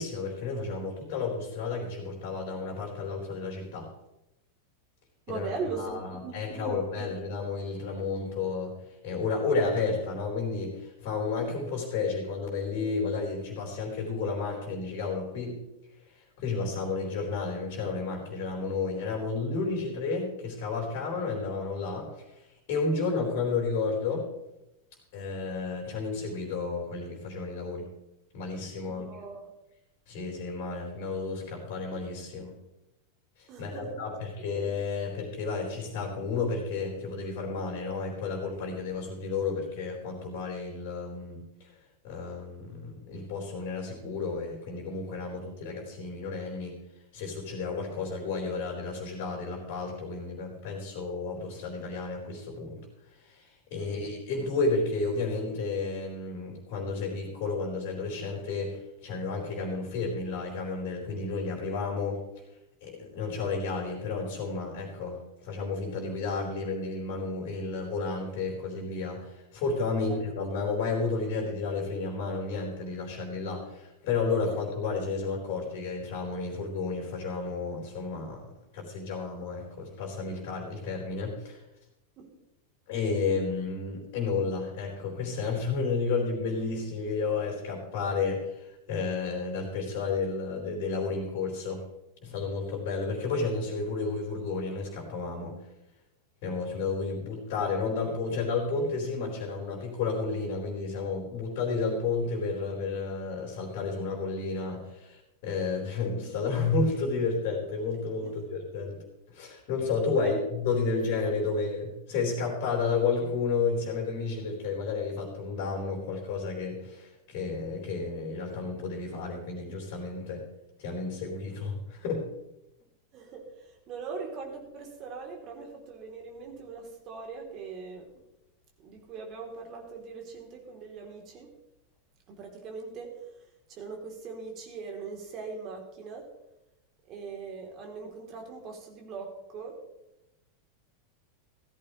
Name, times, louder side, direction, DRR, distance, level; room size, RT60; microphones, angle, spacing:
voice 1, 0.0-3.9 5.3-5.5 5.8-8.8 9.0-15.6 16.2-24.3 25.1-27.9 28.3-29.1 30.1-32.5 33.4-41.7 42.0-46.8 47.1-52.8 53.2-62.2 62.8-81.6 82.9-91.8 92.2-95.6 96.4-109.0 109.3-120.4 120.8-122.3, left 4 dB, 45° left, -1 dB, 4.0 m, -32 dB
voice 2, 5.3-7.1 28.9-29.4 33.5-34.0 34.4-34.5 53.7-54.0 70.1-70.2 82.2-82.3 110.1-110.3 123.1-128.1 128.8-131.5 132.3-133.1 133.8-136.2 137.1-139.7, right 4 dB, 35° right, 2 dB, 3.3 m, -40 dB
16.5 x 14.0 x 3.2 m, 0.90 s
figure-of-eight pair, 90°, 0 cm